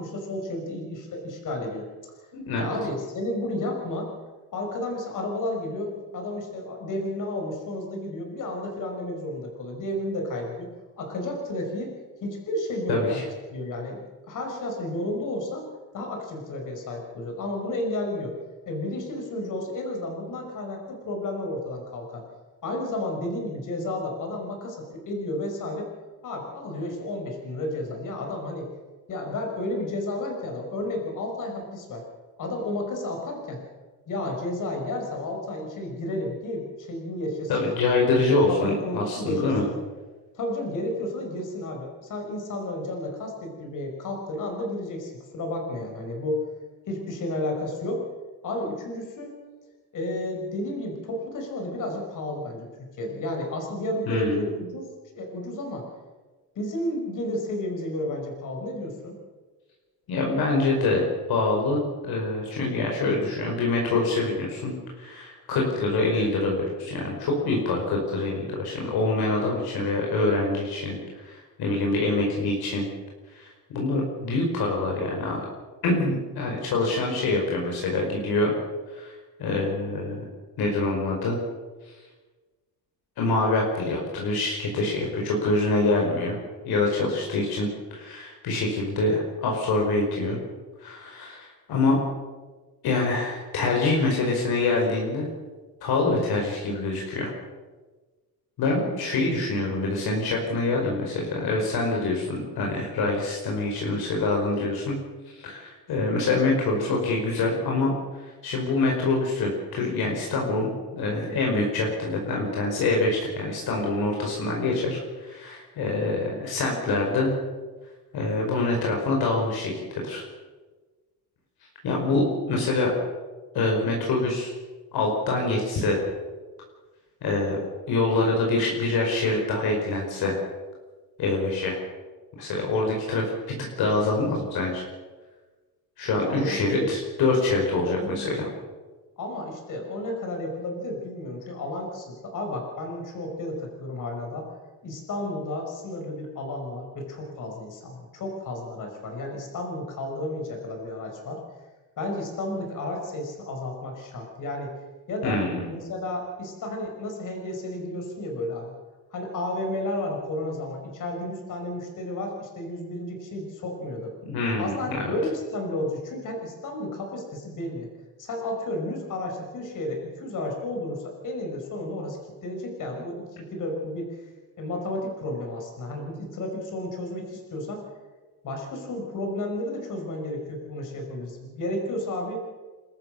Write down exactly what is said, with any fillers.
Boşuna sol şeridi iş- işgal ediyor. Ya Evet. abi senin bunu yapma. Arkadan mesela arabalar geliyor. Adam işte devrini almış, son hızda gidiyor. Bir anda frenlemek zorunda kalıyor. Devrini de kaybediyor. Akacak trafiği hiçbir şey Tabii. yokken kilitliyor. Yani her şey aslında yolunda olsa daha akıcı bir trafiğe sahip olacağız. Ama bunu engelliyor. E, bilinçli bir sürücü olsa en azından bundan kaynaklı problemler ortadan kalkar. Aynı zaman dediğim gibi cezalar, adam makas atıyor, ediyor vesaire. Abi alıyor işte on beş bin lira ceza. Ya adam hani ya ben öyle bir ceza ver ki adam. Örnek veriyorum altı ay hapis ver. Adam o makası atarken ya cezayı yersem altı ay içeri girelim diye şeyini yaşasın. Tabii caydırıcı olsun aslında, değil mi? Tabii canım, gerekiyorsa da girsin abi. Sen insanların canına kastetmeye kalktığın anda gireceksin. Kusura bakma yani. Hani bu hiçbir şeyin alakası yok. Abi üçüncüsü e, dediğim gibi toplu taşımada birazcık pahalı bence Türkiye'de. Yani aslında diğer ülkelerde Hmm. ucuz, şey, ucuz ama bizim gelir seviyemize göre bence pahalı. Ne diyorsun? Ya bence de pahalı. Ee, çünkü yani şöyle düşünüyorum. Bir metrobüse biniyorsun. kırk lira elli lira veriyorsun. Yani çok büyük fark kırk lira elli lira. Şimdi olmayan adam için veya öğrenci için, ne bileyim bir emekli için, bunlar büyük paralar yani abi. Yani çalışan şey yapıyor mesela, gidiyor ee, nedir onun adı? E, Mavi akbil yaptırıyor, şirkete şey yapıyor, çok özüne gelmiyor. Ya da çalıştığı için bir şekilde absorbe ediyor. Ama yani tercih meselesine geldiğinde pahalı bir tercih gibi gözüküyor. Ben şeyi düşünüyorum, bir de senin hiç aklına geldi mi mesela? Evet, sen de diyorsun hani raylı sisteme geçirilmesi lazım diyorsun. Ee, mesela metrobüs okey güzel ama şimdi bu metrobüsü Türkiye, yani İstanbul'un e, en büyük caddelerinden bir tanesi E beş'tir. Yani İstanbul'un ortasından geçer. E, semtlerde e, bunun etrafına dağılmış şekildedir. Ya bu mesela e, metrobüs alttan geçse, e, yollara da bir birer şerit daha eklense E beş'e, mesela oradaki trafik bir tık daha azalmaz mı sence? Şu an üç şerit, dört şerit olacak mesela. Ama işte o ne kadar yapılabilir bilmiyorum. Çünkü alan kısıtlı. Abi bak ben şu noktaya da takılıyorum hala da. İstanbul'da sınırlı bir alan var ve çok fazla insan var. Çok fazla araç var. Yani İstanbul'un kaldıramayacağı kadar bir araç var. Bence İstanbul'daki araç sayısını azaltmak şart. Yani ya da Hmm. mesela İsta hani nasıl H G S'ye gidiyorsun ya böyle abi. Hani A V M'ler vardı korona zaman. İçeride yüz tane müşteri var. İşte yüz birinci kişiyi sokmuyordu. Aslında Hmm. hani öyle bir Evet. sistem bile olacak. Çünkü hani İstanbul'un kapasitesi belli. Sen atıyorum yüz araçlık bir şehre iki yüz araç doldurursa eninde sonunda orası kilitlenecek. Yani bu iki kilo bu bir e, matematik problemi aslında. Hani bir trafik sorunu çözmek istiyorsan başka sorun problemleri de çözmen gerekiyor ki buna şey yapabilirsin. Gerekiyorsa abi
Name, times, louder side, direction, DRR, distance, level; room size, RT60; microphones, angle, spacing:
voice 1, 0.0-1.9 2.6-4.1 4.5-10.7 11.0-11.9 12.2-13.2 13.5-14.0 14.3-15.6 15.9-18.3 18.7-22.2 22.6-25.9 26.2-28.7 29.1-32.0 32.4-33.6 34.1-37.7 38.5-39.7 40.3-46.4 46.9-48.0 48.4-49.4 49.9-52.7 53.0-54.9 55.1-55.9 56.6-59.2 136.2-136.9 137.7-138.5 139.2-144.5 144.8-151.4 152.0-154.7 155.1-155.4 155.7-158.7 159.1-164.1 164.6-167.9 168.2-174.2 174.6-177.8 178.4-182.4, left 1 dB, 50° left, 2 dB, 5.8 m, -32 dB
voice 2, 2.3-2.7 12.9-13.2 37.5-39.6 54.1-54.5 60.1-72.9 73.3-75.4 75.8-78.5 78.9-80.2 80.6-81.4 83.2-86.4 86.6-90.4 90.8-92.0 92.8-95.3 95.8-97.3 98.6-104.9 105.3-117.3 118.1-120.2 121.8-122.9 123.5-124.5 124.9-126.0 127.2-127.6 127.9-130.4 131.2-131.8 132.4-133.3 133.6-134.9 136.0-138.5 155.2-155.6 164.3-165.0, left 2 dB, 65° left, -1 dB, 5.1 m, -25 dB
29.5 x 13.5 x 6.6 m, 1.3 s
cardioid pair, 140°, 39 cm